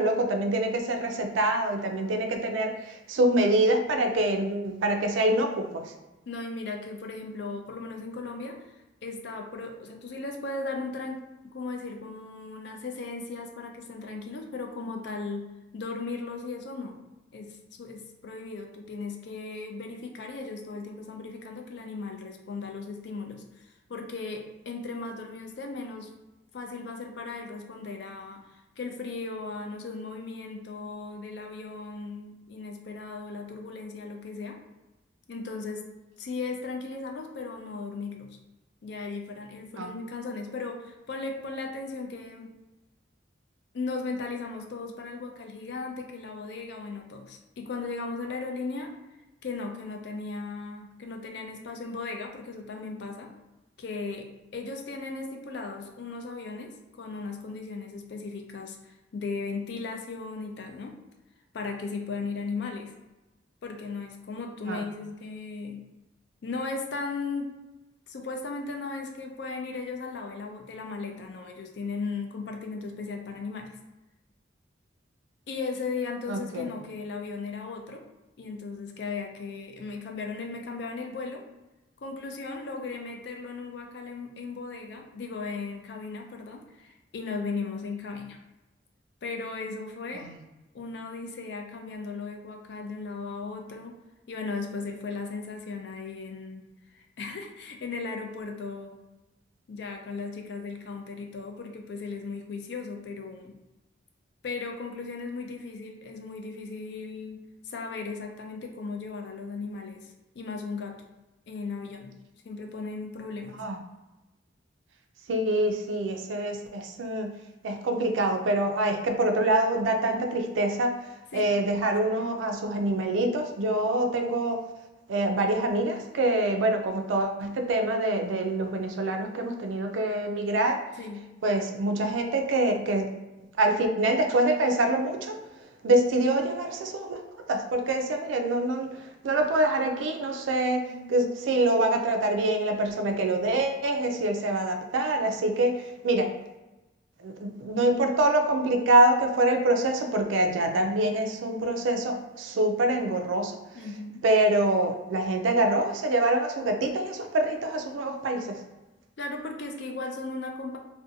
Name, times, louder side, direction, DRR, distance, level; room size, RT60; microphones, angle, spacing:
voice 1, 0.0-5.8 39.8-39.9 64.7-64.8 76.3-76.6 90.1-90.3 113.6-113.8 115.3-117.3 117.6-120.9 121.3-124.6 125.1-130.8 131.4-133.1 133.6-135.4 135.8-137.2 137.5-146.4 147.2-153.6 154.2-158.6, right 1 dB, 85° right, 4 dB, 0.4 m, -25 dB
voice 2, 6.3-8.6 9.0-11.2 11.5-17.0 17.3-26.1 26.5-34.6 35.3-35.9 36.2-38.4 38.8-42.5 43.7-48.9 49.4-53.3 53.8-54.3 54.5-61.0 61.5-62.9 63.6-65.9 66.4-67.6 68.1-73.8 75.5-78.0 78.4-81.5 82.0-88.4 89.2-90.3 90.7-93.9 94.3-96.6 96.9-99.0 99.7-103.6 104.4-111.0 111.5-112.2 112.4-113.6 121.3-121.6 131.0-131.3 140.5-141.3 153.7-154.2 159.2-160.8, left 4 dB, 65° left, 3 dB, 0.4 m, -36 dB
2.5 x 2.1 x 2.7 m, 1.0 s
head